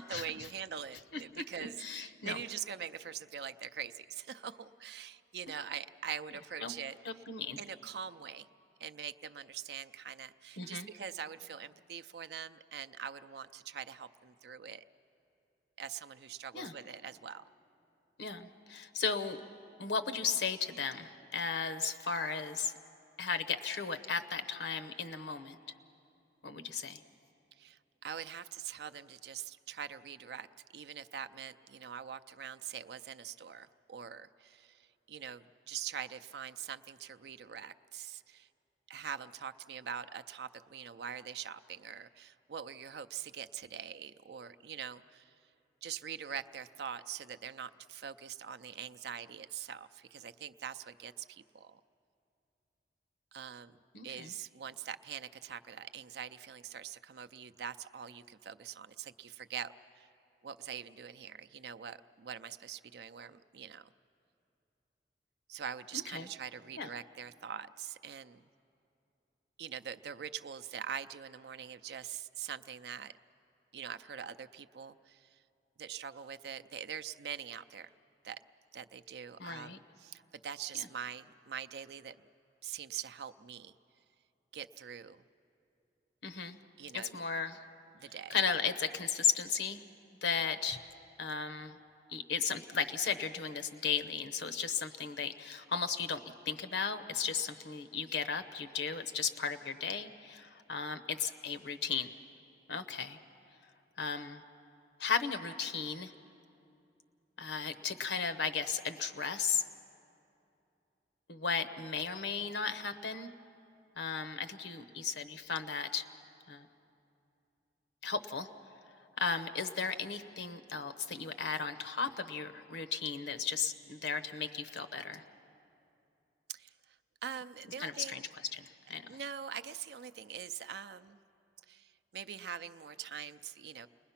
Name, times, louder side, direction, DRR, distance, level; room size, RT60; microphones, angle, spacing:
voice 1, 0.0-7.2 7.6-8.5 8.8-14.8 15.8-17.4 27.5-30.5 30.7-38.5 38.9-45.3 45.8-51.8 53.3-53.8 54.0-60.1 60.4-63.9 65.5-68.5 69.6-73.1 73.7-75.4 75.8-77.9 78.2-78.4 78.7-82.2 82.6-83.7 84.5-85.2 86.8-87.2 87.9-88.4 126.5-127.0 127.2-128.3 129.1-131.2 131.7-133.9, right 8 dB, 70° right, 10 dB, 0.5 m, -43 dB
voice 2, 1.8-2.4 6.6-6.7 7.0-7.6 10.6-10.9 16.5-16.7 18.2-19.4 19.8-22.7 23.2-25.5 26.4-27.0 53.9-54.3 65.9-66.2 66.8-66.9 79.4-79.8 80.8-80.9 86.2-86.6 86.9-87.6 88.3-89.8 90.2-90.9 91.2-91.8 92.1-96.2 96.5-102.1 102.7-103.2 104.0-104.4 105.0-106.1 107.4-109.6 111.3-113.3 114.0-116.1 116.5-116.7 118.0-118.5 119.2-125.2 127.8-128.2 128.5-129.2, left 5 dB, 80° left, 11 dB, 0.9 m, -35 dB
29.5 x 20.5 x 5.8 m, 2.7 s
head